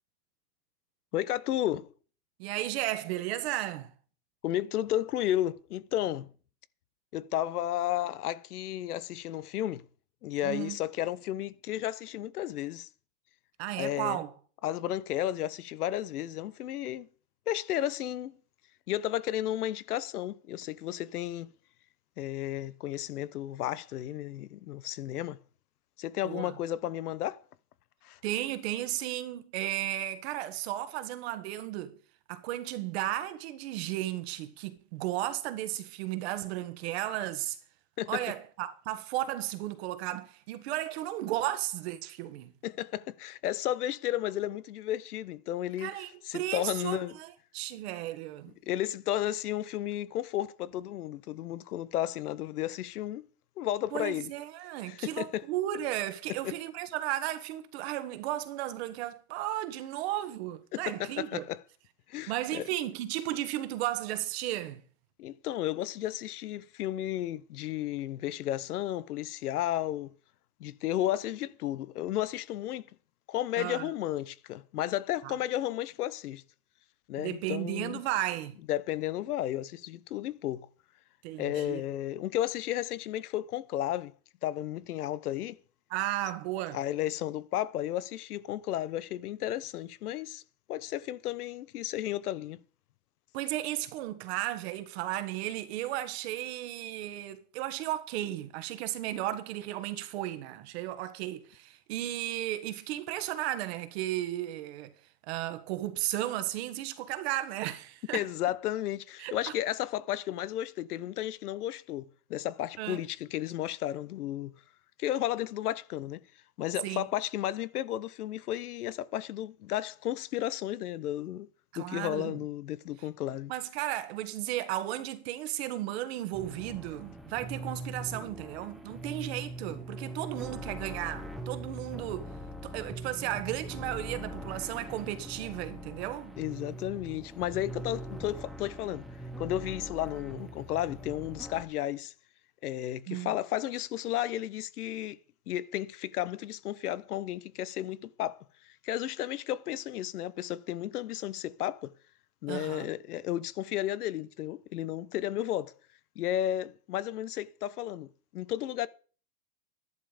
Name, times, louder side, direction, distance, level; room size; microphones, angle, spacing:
voice 1, 1.1-1.9 4.4-6.3 7.1-9.8 10.2-12.9 13.8-14.2 14.6-17.1 17.5-18.4 18.9-21.5 22.2-25.4 26.0-27.4 28.0-28.2 38.0-38.2 42.6-45.9 46.2-47.1 48.6-53.2 53.6-54.3 54.8-55.4 56.3-56.6 60.7-61.6 62.1-62.6 65.2-70.1 70.6-72.9 73.3-76.4 77.1-78.0 78.7-80.7 81.4-84.1 84.4-85.6 86.7-90.4 90.7-92.6 108.1-114.5 115.0-116.2 116.6-121.5 121.8-123.5 136.4-139.1 139.4-142.1 142.6-145.2 145.5-151.9 152.4-155.7 156.2-158.9, left 13 dB, 80° left, 1.0 m, -33 dB
voice 2, 2.4-3.9 10.4-10.8 13.6-14.3 26.2-26.6 28.2-32.0 32.3-37.6 38.1-42.5 45.8-48.5 53.9-61.4 62.3-64.8 73.6-73.9 75.2-75.3 77.2-78.6 81.2-81.8 85.9-86.8 93.3-104.9 105.3-108.3 109.2-109.5 112.8-113.0 116.8-117.0 121.7-122.4 123.5-132.3 132.6-136.4 143.1-143.3 152.5-152.9, right 14 dB, 45° right, 1.5 m, -34 dB
sound 1, 126.3-141.6, right 1 dB, ahead, 0.8 m, -42 dB
12.0 x 11.0 x 5.0 m
supercardioid pair, 165°, 44 cm